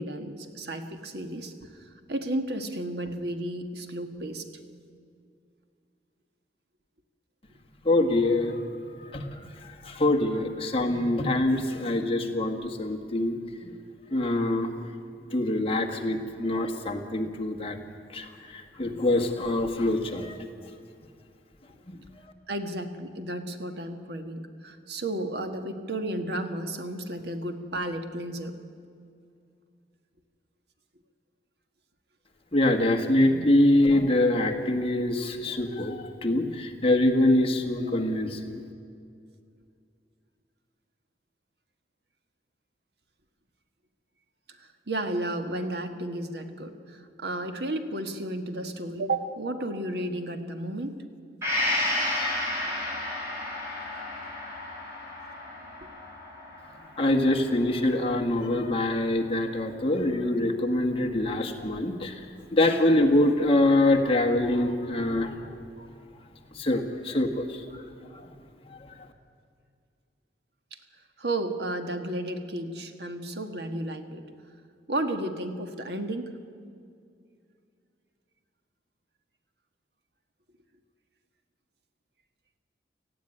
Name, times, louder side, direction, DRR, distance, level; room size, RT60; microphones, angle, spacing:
voice 1, 0.0-1.7 2.1-4.5 22.5-28.5 44.5-51.0 71.2-74.2 74.9-76.4, right 1 dB, 70° right, 7 dB, 1.5 m, -33 dB
voice 2, 7.8-8.6 8.9-13.7 14.1-14.7 15.3-17.8 18.1-20.4 21.9-22.0 32.5-38.6 57.0-62.3 62.5-65.9 66.5-68.3 68.7-69.1, left 1 dB, 30° left, 3 dB, 1.7 m, -25 dB
Gong, 51.4-59.0 59.4-59.5, left 1 dB, 15° right, 6.0 m, -32 dB
18.0 x 15.0 x 9.9 m, 2.4 s
head